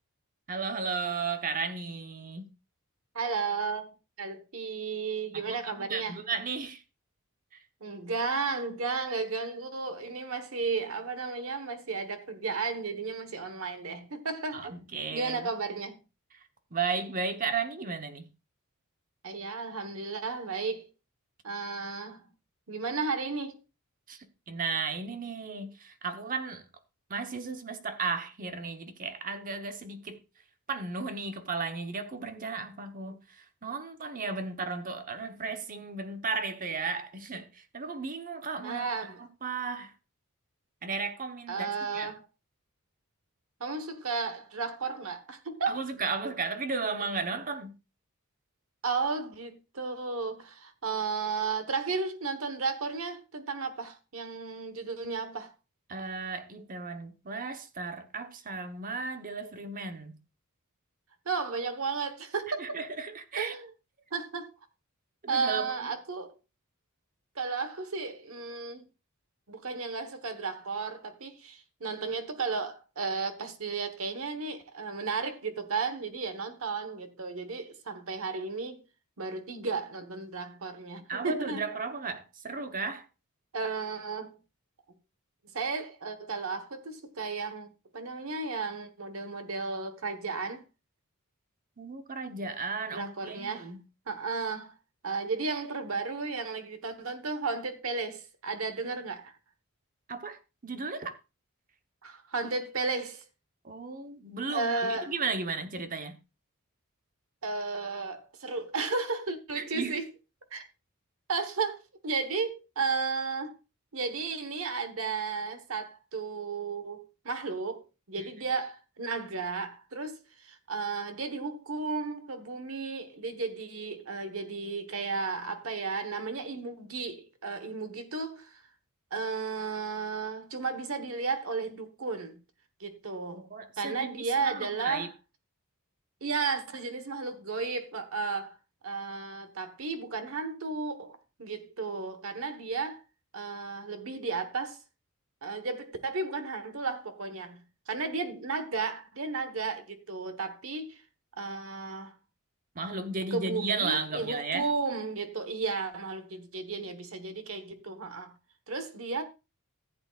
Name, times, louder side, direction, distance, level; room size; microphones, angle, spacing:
voice 1, 0.5-2.4 5.3-6.8 7.5-7.6 14.5-15.5 16.7-18.3 24.1-26.6 27.1-30.2 30.7-38.9 39.4-39.9 40.8-42.1 45.7-47.7 55.9-60.1 62.6-63.5 65.2-65.7 81.1-83.0 91.8-93.8 100.1-101.1 103.6-106.1 109.6-110.0 133.3-134.2 134.4-135.1 152.7-154.7, right 4 dB, 40° right, 1.0 m, -34 dB
voice 2, 3.1-3.9 4.2-6.2 7.8-14.7 15.1-16.0 19.2-20.9 21.4-22.3 22.7-23.6 38.6-39.2 41.5-42.3 43.6-45.8 48.8-55.5 61.2-62.8 63.4-63.7 64.1-64.5 65.3-66.3 67.3-68.9 69.5-78.8 79.2-81.7 83.5-84.4 85.5-90.6 92.9-93.7 94.1-94.7 95.0-99.4 102.0-103.2 104.5-105.1 107.4-110.0 110.5-110.7 111.3-113.5 113.9-128.6 129.1-132.4 132.8-133.4 133.8-135.1 136.2-138.6 138.8-143.0 143.3-144.8 145.4-151.0 151.4-152.1 153.3-158.3 158.7-159.2, right 4 dB, 65° right, 1.2 m, -34 dB
15.0 x 8.0 x 2.4 m
head